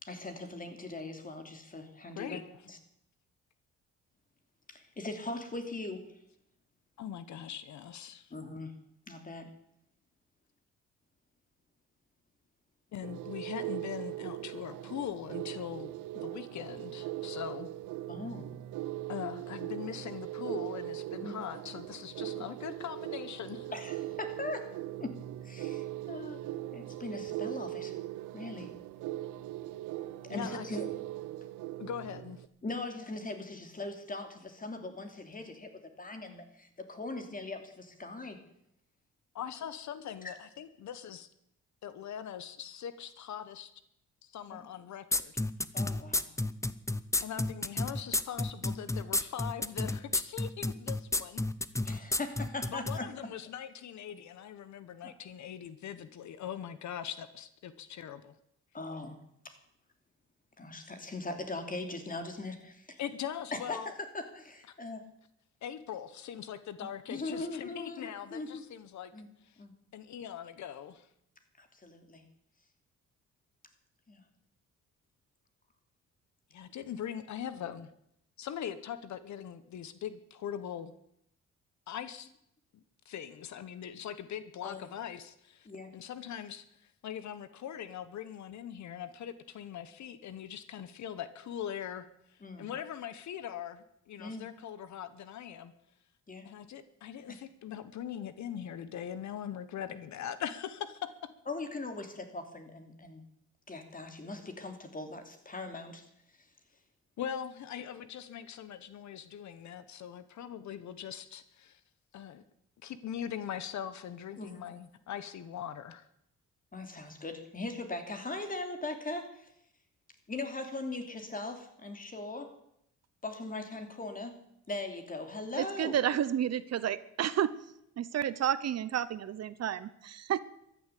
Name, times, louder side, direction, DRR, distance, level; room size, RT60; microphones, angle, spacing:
voice 1, 0.0-2.4 2.7-2.8 4.7-6.0 8.3-8.8 9.1-9.5 18.1-18.5 21.2-21.4 23.7-24.6 25.0-25.1 25.4-26.4 26.7-27.9 28.3-28.7 30.2-30.9 32.6-35.7 36.0-38.4 45.7-46.3 51.8-53.0 58.7-59.2 59.4-59.5 60.6-63.0 63.5-63.8 64.1-65.0 66.8-68.6 69.1-69.3 69.6-69.7 71.6-72.2 74.1-74.2 84.6-84.8 85.6-85.9 92.4-92.7 94.2-94.4 96.3-96.5 101.5-103.2 103.7-106.0 114.4-114.6 116.7-119.5 120.3-122.5 123.2-124.3 124.7-126.0, left 2 dB, 30° left, 6 dB, 3.0 m, -40 dB
voice 2, 7.0-8.3 12.9-17.7 19.1-23.7 30.3-30.7 31.8-32.4 39.3-41.3 41.8-43.7 44.2-45.3 47.2-51.4 52.7-58.4 63.0-63.9 65.6-69.1 69.4-69.6 69.9-71.1 76.5-77.9 78.4-80.9 81.9-82.3 83.0-85.7 85.9-95.7 96.4-101.1 107.2-111.8 112.1-112.4 112.8-116.1, left 9 dB, 70° left, 13 dB, 1.1 m, -41 dB
sound 1, 13.0-32.5, right 15 dB, 85° right, 0.7 m, -40 dB
sound 2, 45.1-53.0, left 2 dB, 10° left, 0.8 m, -30 dB
voice 3, 125.6-127.5 128.0-130.4, right 10 dB, 55° right, 16 dB, 0.9 m, -31 dB
14.0 x 10.5 x 8.5 m, 0.75 s
cardioid pair, 90°, 30 cm